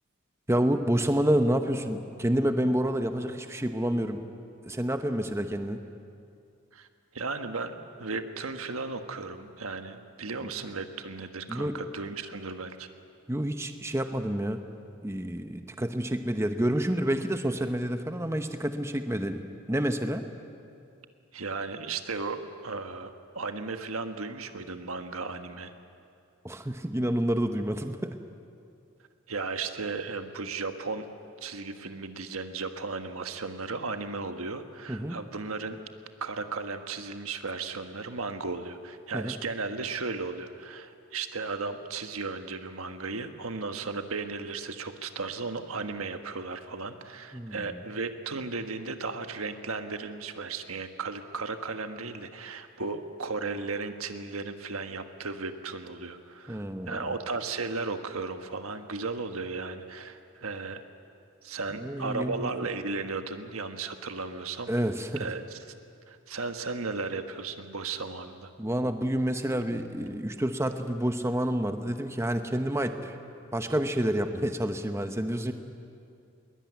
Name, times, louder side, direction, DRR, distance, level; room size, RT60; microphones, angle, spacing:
voice 1, 0.5-4.2 4.6-5.8 11.5-11.7 13.3-14.6 15.0-19.4 19.7-20.2 26.4-28.2 34.9-35.1 39.1-39.3 47.3-47.7 56.5-57.1 61.8-62.5 64.7-65.3 68.6-73.1 73.5-75.5, right 1 dB, 15° right, 7 dB, 0.9 m, -28 dB
voice 2, 7.1-12.9 21.3-25.7 29.3-31.1 31.4-35.8 36.2-60.8 61.4-64.7 65.1-65.6 66.1-68.5, right 4 dB, 85° right, 7 dB, 1.4 m, -35 dB
21.0 x 20.5 x 9.5 m, 2.5 s
head